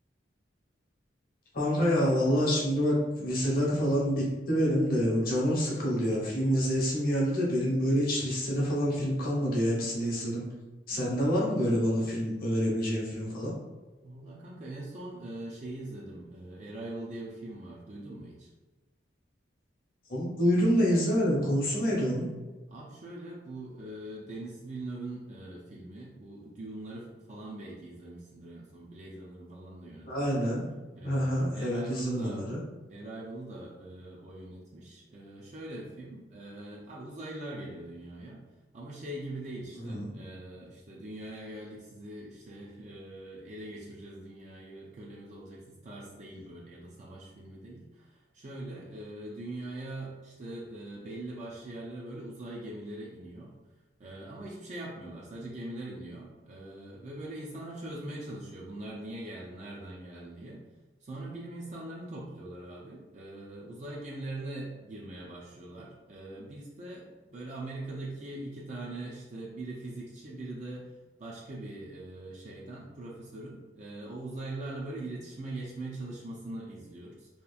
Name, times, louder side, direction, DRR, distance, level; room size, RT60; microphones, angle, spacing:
voice 1, 1.5-10.5 10.9-13.5 20.1-22.3 30.1-30.7 31.0-32.6 39.8-40.1, equal, 50° left, -5 dB, 0.8 m, -27 dB
voice 2, 14.0-18.5 22.7-30.4 31.0-32.5 32.9-38.4 38.7-53.5 54.0-60.6 61.0-70.9 71.2-77.3, right 1 dB, 40° right, -4 dB, 0.4 m, -42 dB
2.8 x 2.3 x 2.4 m, 1.2 s
head